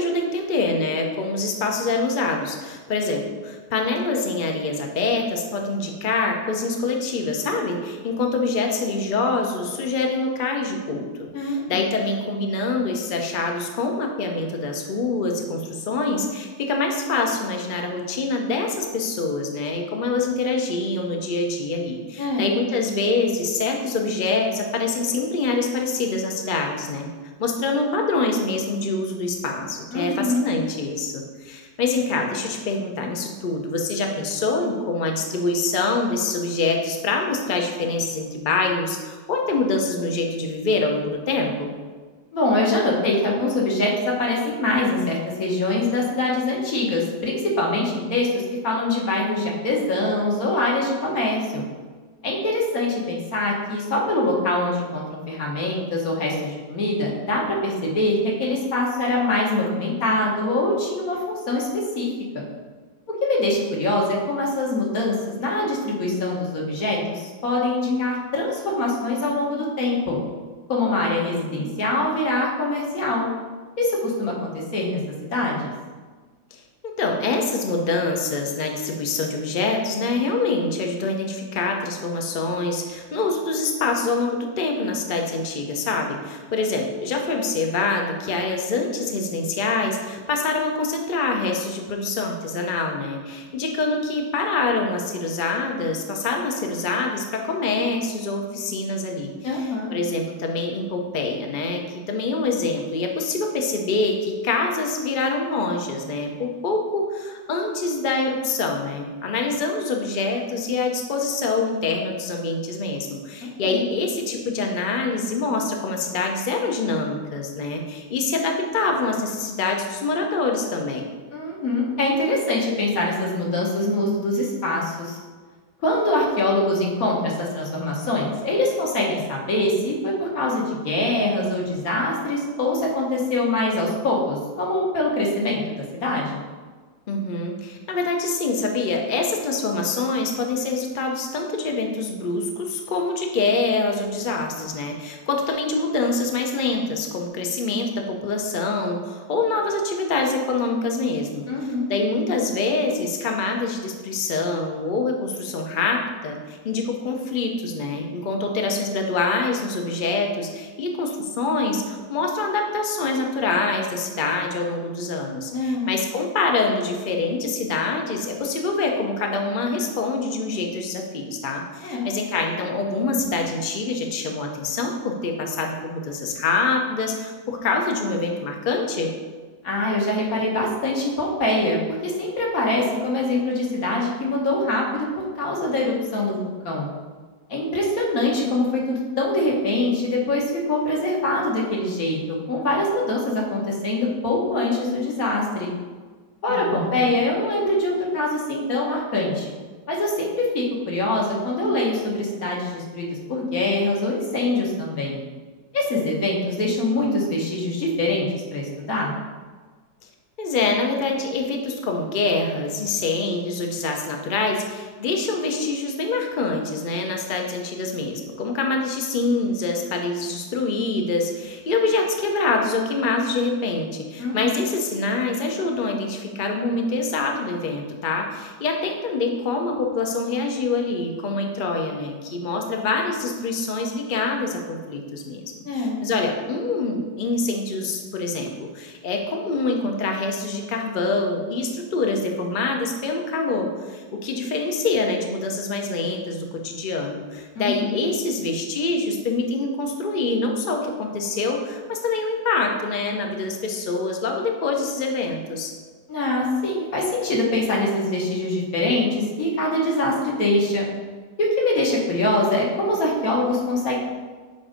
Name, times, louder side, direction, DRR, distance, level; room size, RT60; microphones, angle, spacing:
voice 1, 0.0-27.1 27.4-41.7 71.3-71.7 76.5-76.6 77.0-121.0 137.1-179.1 196.5-197.1 210.4-235.5 235.7-255.7, left 3 dB, 90° left, 2 dB, 0.4 m, -25 dB
voice 2, 11.3-11.8 22.2-22.5 29.9-30.5 42.3-48.3 48.6-51.6 52.2-62.1 62.3-62.5 63.2-70.2 70.7-73.3 73.8-75.7 99.4-99.9 113.4-113.9 121.3-125.2 125.8-136.4 151.5-151.9 165.5-165.9 171.8-172.1 179.6-185.1 185.3-186.4 186.6-186.9 187.5-195.7 196.4-199.5 199.9-205.2 205.7-209.1 224.2-224.5 235.6-236.0 247.5-248.0 256.1-260.9 261.4-264.0, left 2 dB, 55° left, -2 dB, 1.5 m, -24 dB
7.5 x 2.7 x 5.0 m, 1.4 s
omnidirectional pair, 1.8 m